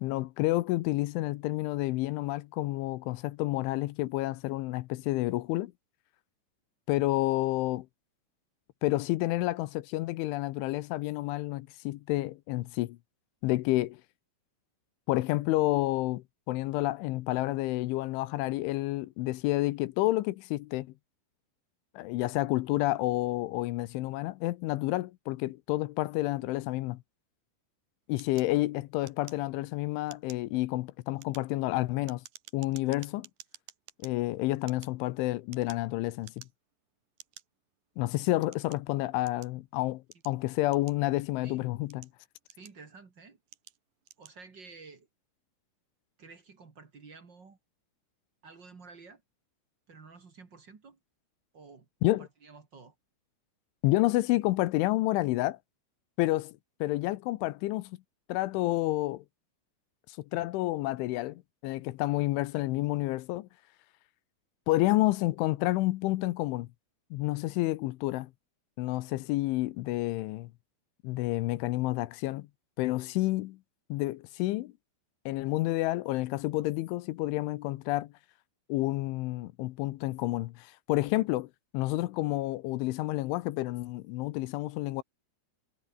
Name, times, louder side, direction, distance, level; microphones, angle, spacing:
voice 1, 0.0-5.7 6.9-7.9 8.8-13.0 13.4-14.0 15.1-20.9 22.0-27.0 28.1-32.2 32.5-33.3 34.0-36.5 38.0-42.1 52.0-52.3 53.8-55.6 56.2-58.0 58.3-59.2 60.1-63.5 64.7-66.7 67.1-68.3 68.8-70.5 71.0-72.5 72.8-73.6 73.9-74.7 75.3-78.1 78.7-85.0, left 18 dB, 80° left, 3.1 m, -29 dB
sound 1, 28.2-29.7 30.0-30.5 31.0-34.1 34.6-35.9 36.2-36.7 37.2-37.4 38.1-39.6 40.1-41.3 41.7-43.0 43.5-43.8 44.0-44.4, right 12 dB, 70° right, 2.2 m, -52 dB
voice 2, 42.5-43.4 44.2-45.1 46.2-47.6 48.4-49.2 49.9-51.0 51.5-52.9, right 4 dB, 35° right, 2.0 m, -52 dB
omnidirectional pair, 5.8 m